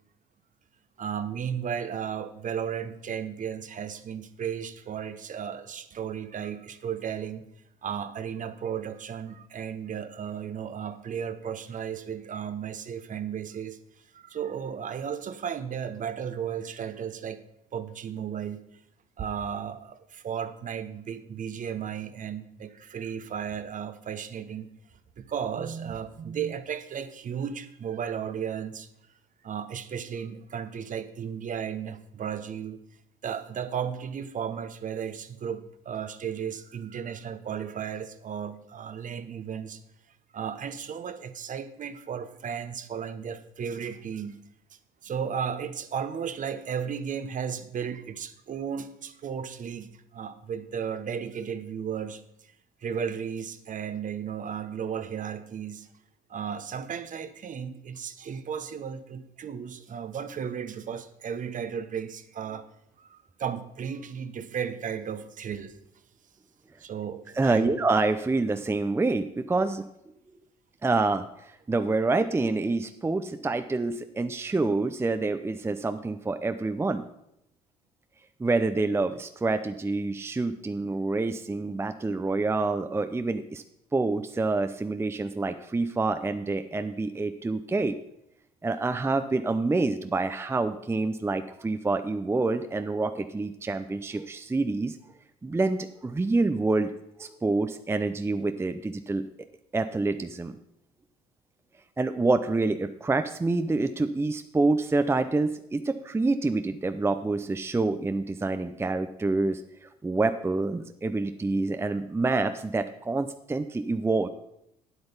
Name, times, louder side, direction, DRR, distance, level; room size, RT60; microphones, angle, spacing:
voice 1, 1.0-7.4 7.8-13.8 14.1-17.4 17.7-18.6 19.2-24.7 25.2-28.9 29.4-32.8 33.2-39.8 40.3-44.4 45.0-52.5 52.8-55.9 56.3-62.7 63.0-65.8 66.8-67.7, right 8 dB, 40° right, 12 dB, 0.9 m, -34 dB
voice 2, 67.4-69.9 70.8-77.0 78.4-83.6 83.9-88.0 88.6-95.0 95.4-96.9 97.2-99.3 99.7-100.6 102.0-114.3, right 3 dB, 15° right, 10 dB, 0.6 m, -27 dB
9.6 x 8.1 x 5.3 m, 0.79 s
hypercardioid pair, 60°, 20 cm